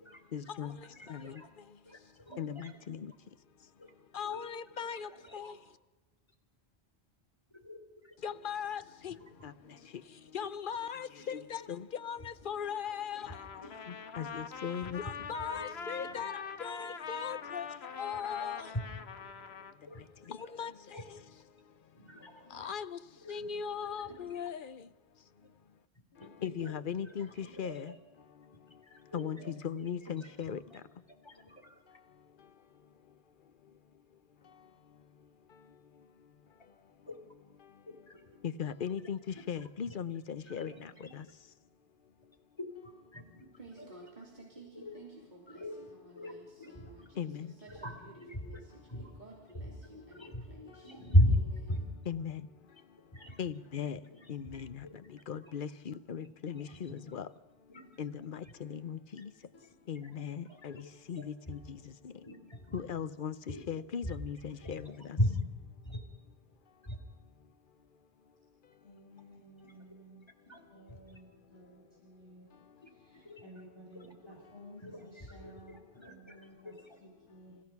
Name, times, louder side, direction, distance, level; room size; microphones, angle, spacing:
voice 1, 0.3-0.8 1.1-1.4 2.4-3.1 4.1-5.5 8.2-9.2 9.4-9.5 10.3-13.4 14.2-18.7 20.3-20.7 22.5-23.0 23.3-24.8 26.4-27.9 29.1-30.6 38.4-39.2 39.5-41.2 47.2-47.5 52.1-52.4 53.4-54.0 54.3-54.9 55.3-57.3 58.0-59.3 59.9-61.8 62.7-65.2, left 7 dB, 55° left, 0.9 m, -38 dB
voice 2, 0.8-1.5 1.8-2.8 3.8-3.9 4.2-5.5 7.5-8.2 8.8-8.9 11.2-11.7 13.1-13.3 13.6-13.8 14.8-14.9 15.4-16.3 18.0-18.8 19.9-20.1 20.4-20.5 20.9-21.0 21.9-22.7 23.2-23.5 23.8-24.5 25.4-25.5 26.2-26.7 27.0-28.0 28.8-29.5 29.8-30.4 30.7-30.8 31.2-31.7 37.1-37.2 37.9-38.2 39.3-39.9 40.4-41.1 42.8-43.5 43.8-43.9 44.7-45.0 45.5-45.8 46.1-47.1 47.7-48.6 48.9-49.1 49.5-49.7 50.1-50.5 50.8-51.4 51.7-51.8 52.1-52.3 53.1-53.4 54.0-55.0 55.4-55.5 56.2-57.2 57.7-57.9 58.4-58.5 59.1-59.2 59.5-59.8 60.0-60.8 61.1-61.7 62.2-62.8 63.5-64.2 64.5-65.4 65.8-66.0 66.8-67.0 70.5-70.6 70.9-71.0 72.8-73.4 73.9-74.1 74.8-77.0, equal, 25° left, 3.0 m, -38 dB
Trumpet, 13.2-19.8, left 6 dB, 80° left, 1.3 m, -43 dB
voice 3, 43.6-51.7, right 2 dB, 45° right, 3.8 m, -54 dB
voice 4, 68.8-70.3 70.7-72.5 72.8-76.7 77.0-77.6, right 1 dB, 20° right, 6.9 m, -55 dB
29.5 x 15.5 x 5.9 m
omnidirectional pair, 1.1 m